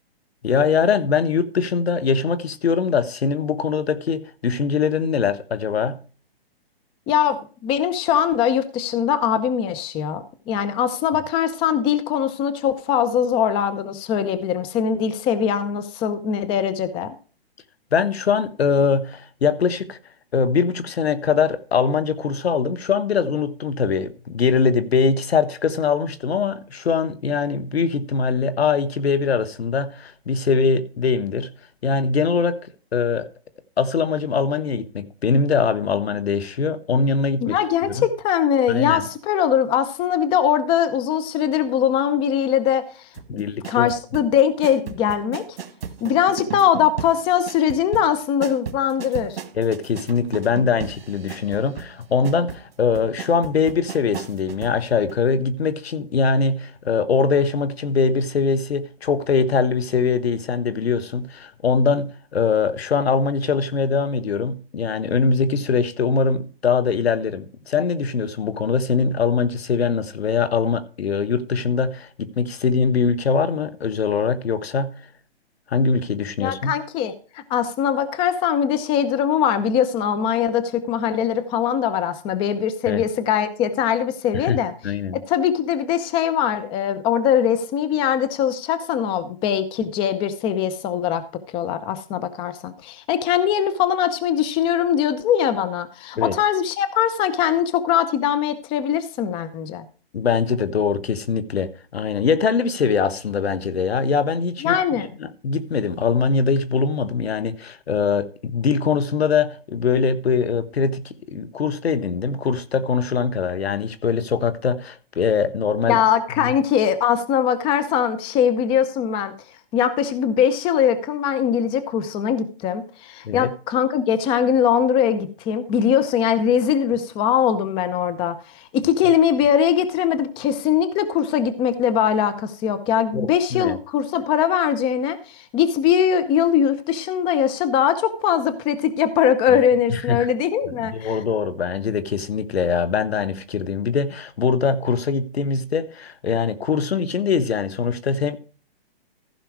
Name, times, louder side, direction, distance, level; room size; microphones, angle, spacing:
voice 1, 0.4-6.0 17.9-20.0 20.3-31.5 31.8-32.6 32.9-33.3 33.8-37.6 37.9-38.0 38.7-39.0 43.3-43.9 49.5-74.9 75.7-76.7 82.9-83.0 84.5-84.6 84.8-85.2 96.2-96.4 100.1-104.8 105.2-116.0 116.4-116.5 123.2-123.5 133.1-133.8 139.5-139.6 139.9-140.2 140.8-148.4, left 5 dB, 75° left, 1.5 m, -22 dB
voice 2, 7.1-17.1 37.4-42.8 43.3-43.4 43.7-45.6 46.0-49.4 76.4-84.7 85.1-91.2 91.5-99.8 104.6-105.1 115.9-119.3 119.7-141.2, left 9 dB, 15° left, 0.7 m, -21 dB
sound 1, 43.1-54.8 55.1-55.2, right 7 dB, 65° right, 1.7 m, -35 dB
15.0 x 5.9 x 4.8 m
hypercardioid pair, 145°, 31 cm